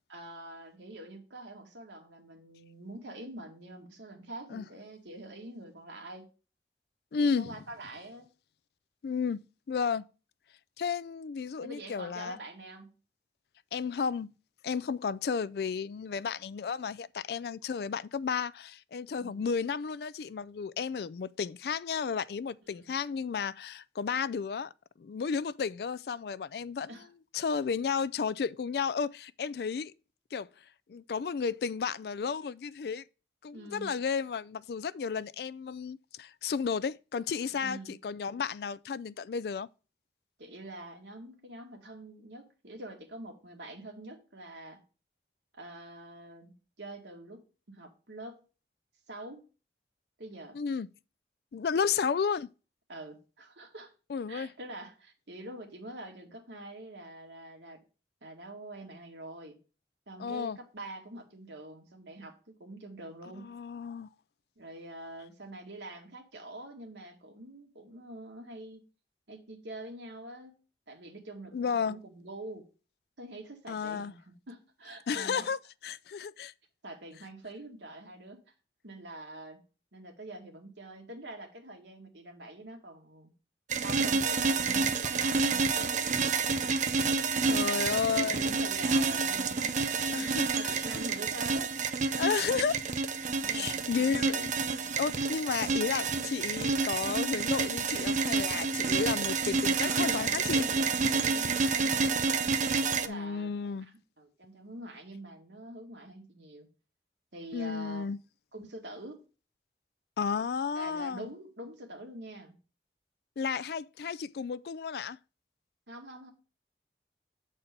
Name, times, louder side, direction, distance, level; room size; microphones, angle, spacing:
voice 1, 0.1-6.3 7.2-8.3 11.6-12.9 19.2-19.4 22.8-22.9 26.9-27.1 33.5-33.9 37.5-38.0 40.4-44.8 45.5-46.5 46.8-47.4 47.7-48.4 49.1-49.4 50.2-50.6 52.9-53.9 54.3-57.8 58.2-59.6 60.1-63.5 64.6-68.8 69.3-70.6 70.9-72.7 73.2-74.2 74.5-75.5 76.8-78.4 78.8-79.6 79.9-83.3 83.8-86.3 87.4-87.7 88.1-91.7 93.4-93.9 99.7-102.2 103.0-103.9 104.2-106.7 107.3-108.1 108.5-109.2 110.7-112.5 115.9-116.3, right 1 dB, 85° right, 2.0 m, -45 dB
voice 2, 7.1-7.6 9.0-10.1 10.8-12.4 13.7-14.3 14.6-24.7 25.0-26.9 27.3-29.9 30.3-30.5 30.9-33.0 33.4-39.7 50.5-50.9 51.5-52.5 54.1-54.5 60.2-60.6 63.3-64.1 71.5-72.0 73.7-74.1 75.1-75.6 75.8-76.5 87.5-88.5 90.1-91.0 92.1-92.8 93.5-100.7 103.1-103.9 107.5-108.2 110.2-111.3 113.4-115.2, left 6 dB, 60° left, 0.3 m, -33 dB
sound 1, 83.7-103.1, right 4 dB, 45° right, 0.6 m, -29 dB
8.2 x 4.3 x 5.1 m
head